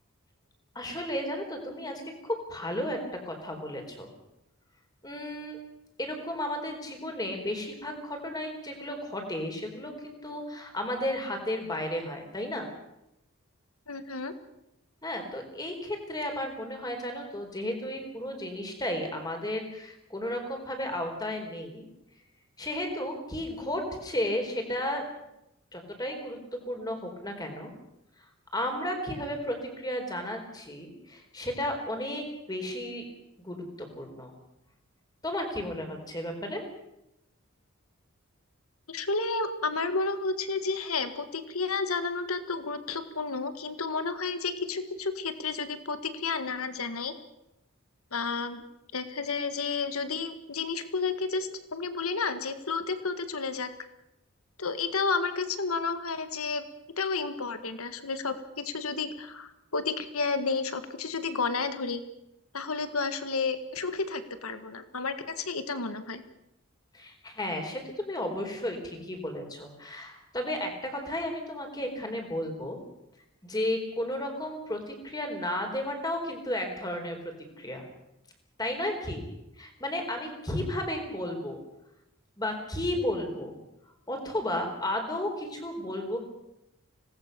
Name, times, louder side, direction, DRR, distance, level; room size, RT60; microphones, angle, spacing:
voice 1, 0.7-3.0 3.3-4.1 5.0-5.6 6.0-12.7 15.0-21.8 22.6-25.0 25.7-27.7 28.5-33.1 33.4-34.3 35.2-36.6 66.9-72.8 73.4-77.2 77.6-77.8 78.6-79.3 79.6-81.6 82.4-83.5 84.1-86.2, left 1 dB, 20° left, 4 dB, 4.3 m, -33 dB
voice 2, 13.9-14.3 38.9-47.1 48.1-48.6 48.9-53.7 54.6-56.6 57.0-62.0 62.5-66.2, left 4 dB, 90° left, 10 dB, 1.8 m, -31 dB
25.5 x 19.0 x 6.9 m, 0.86 s
head